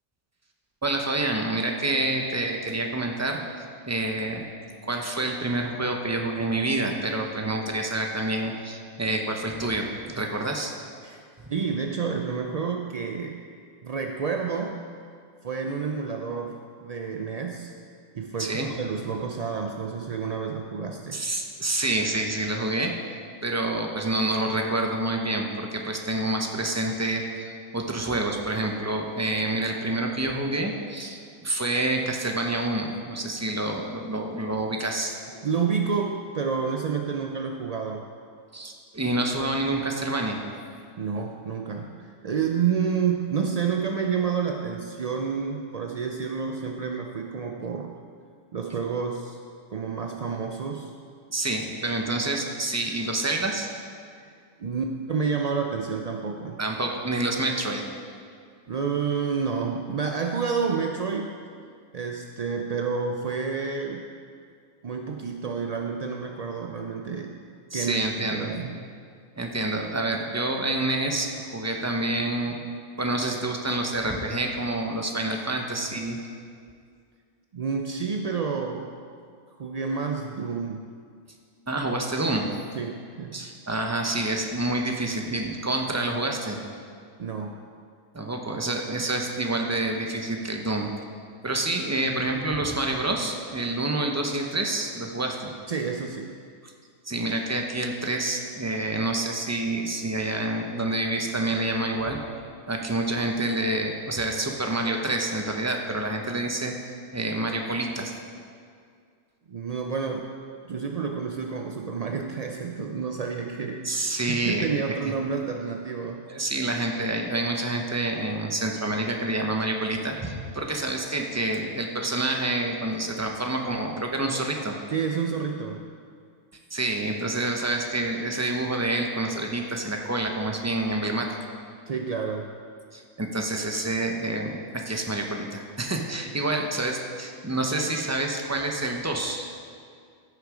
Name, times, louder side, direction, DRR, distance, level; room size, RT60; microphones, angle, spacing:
voice 1, 0.8-3.4 3.8-4.4 4.8-10.7 18.4-18.8 21.1-22.9 23.4-35.2 38.5-40.4 51.3-53.7 56.6-57.8 67.7-68.5 69.4-72.6 73.0-76.2 81.7-82.5 83.3-86.6 88.1-90.9 91.4-95.5 97.0-102.2 102.7-106.7 107.1-108.1 113.8-114.7 116.3-124.8 126.7-131.3 132.9-139.5, right 2 dB, 15° right, 2 dB, 0.8 m, -28 dB
voice 2, 11.5-13.4 13.8-14.9 15.4-17.7 18.1-21.2 35.4-38.1 40.8-47.9 48.5-49.4 49.7-50.9 54.2-54.3 54.6-56.6 58.7-61.4 61.9-64.1 64.8-67.3 67.7-68.8 77.5-78.9 79.6-80.9 82.7-83.4 87.2-87.7 95.7-96.3 109.5-110.3 110.6-116.3 124.9-125.9 131.9-132.5, right 6 dB, 60° right, 3 dB, 0.4 m, -29 dB
15.0 x 6.5 x 5.0 m, 2.2 s
omnidirectional pair, 1.3 m